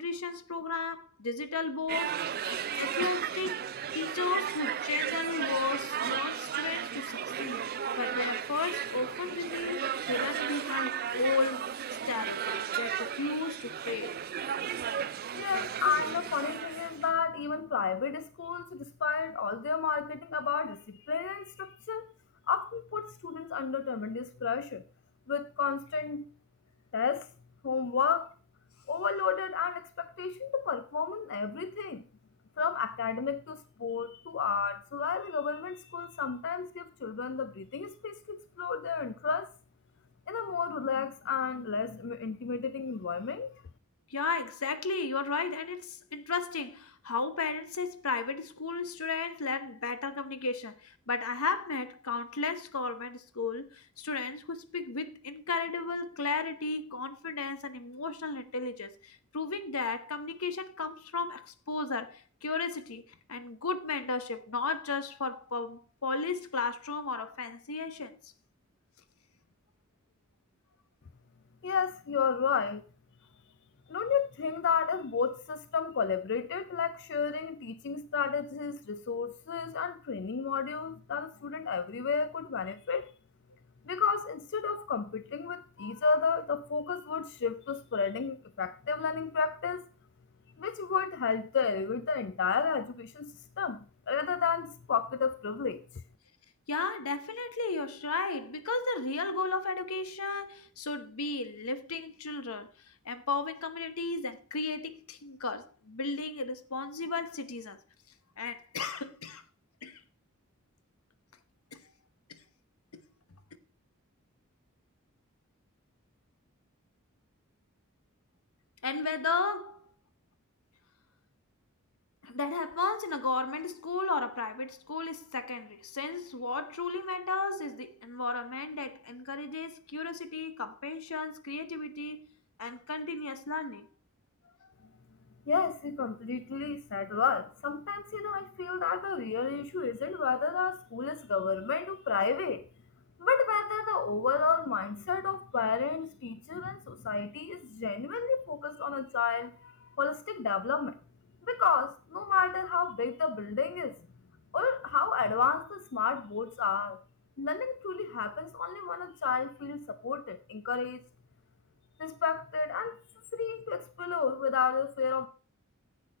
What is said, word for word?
nutrition program, digital boards, acoustic teachers who channel words, want students to succeed, but their efforts often reveal they left behind old stereotypes that refuse to fade. And the funny thing is that even private schools, despite all their marketing about discipline and structure, often put students under tremendous pressure with constant tests, homework, overloaded, and expectation to perform in everything from academic to sport to arts. While government schools sometimes give children the breathing space to explore their interests in a more relaxed and less intimidating environment. Yeah, exactly. You're right. And it's interesting how parents say private school students learn better communication. But I have met countless government school students who speak with incredible clarity, confidence, and emotional intelligence, proving that communication comes from exposure, curiosity, and good mentorship, not just for po- polished classroom or a fancy sessions. Yes, you're right. Don't you think that if both systems collaborated, like sharing teaching strategies, resources, and training modules, then students everywhere could benefit? Because instead of competing with each other, the focus would shift to spreading effective learning practice, which would help to elevate the entire education system rather than this pocket of privilege. Yeah, definitely, you're right. Because the real goal of education should be lifting children, empowering communities, and creating thinkers, building responsible citizens. And and whether that happens in a government school or a private school is secondary, since what truly matters is the environment that encourages curiosity, compassion, creativity, and continuous learning. Yes, you completely said well. Sometimes, you know, I feel that the real issue isn't whether a school is government or private, but whether the overall mindset of parents, teachers, and society is genuinely focused on a child holistic development. Because no matter how big the building is or how advanced the smart boards are, learning truly happens only when a child feels supported, encouraged, respected, and free to explore without the fear of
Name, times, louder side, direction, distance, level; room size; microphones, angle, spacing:
voice 1, 0.0-7.6 8.0-11.7 12.1-14.2 44.1-63.0 63.3-68.2 96.7-102.7 103.0-107.8 108.4-109.4 109.8-110.0 111.7-111.8 112.3-112.4 112.9-113.0 118.8-119.9 122.2-132.2 132.6-133.9, left 4 dB, 85° left, 1.1 m, -34 dB
sound 1, 1.9-17.1, right 9 dB, 45° right, 0.4 m, -34 dB
voice 2, 15.3-22.0 22.5-24.8 25.3-26.3 26.9-27.3 27.6-28.3 28.9-32.0 32.6-39.5 40.3-43.5 71.6-72.8 73.9-83.1 83.9-89.8 90.6-95.8 135.5-142.6 143.2-151.0 151.5-154.0 154.5-157.0 157.4-161.0 162.0-163.0 163.3-165.3, left 6 dB, 55° left, 0.5 m, -31 dB
10.5 x 7.8 x 5.3 m
head